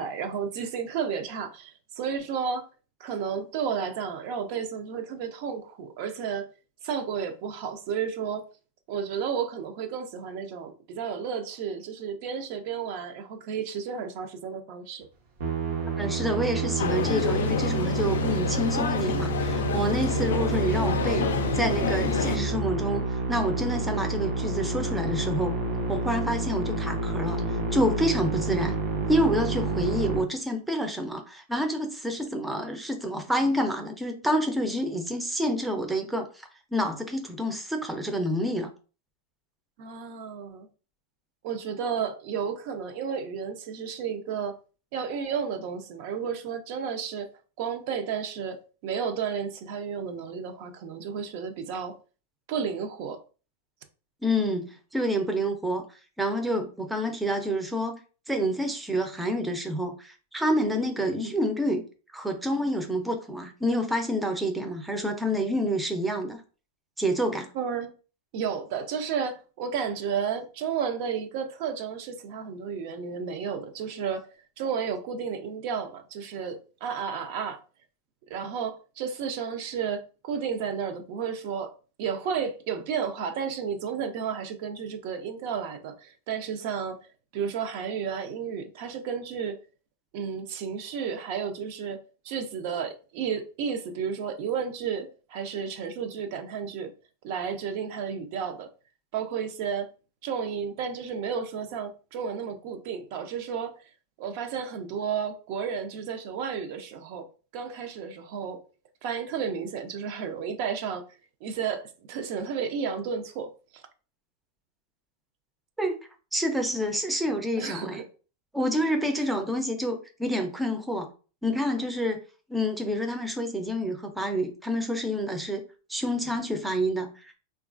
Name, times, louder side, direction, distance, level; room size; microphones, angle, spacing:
voice 1, 0.0-2.7 3.0-6.5 6.8-8.4 8.9-15.1 39.8-40.7 41.4-44.6 44.9-47.3 47.6-52.0 52.5-53.2 61.1-61.3 67.5-67.9 68.3-74.3 74.6-77.6 78.3-81.7 82.0-87.0 87.3-89.6 90.1-92.0 92.2-96.9 97.2-98.7 99.1-99.9 100.2-103.7 104.2-107.3 107.5-108.6 109.0-111.0 111.4-113.5 117.6-118.0, right 7 dB, 55° right, 0.5 m, -32 dB
Musical instrument, 15.4-30.2, right 3 dB, 80° right, 0.8 m, -29 dB
voice 2, 16.0-21.3 21.5-23.0 23.3-25.6 25.9-27.4 27.7-28.8 29.1-38.7 54.2-55.8 56.2-58.0 58.3-61.8 62.1-66.4 67.0-67.5 115.8-116.0 116.3-118.0 118.5-121.1 121.4-122.2 122.5-125.6 125.9-127.4, equal, 5° right, 0.5 m, -28 dB
sound 1, 16.8-22.4, left 7 dB, 85° left, 0.3 m, -29 dB
2.9 x 2.3 x 2.4 m
hypercardioid pair, 125°, 0 cm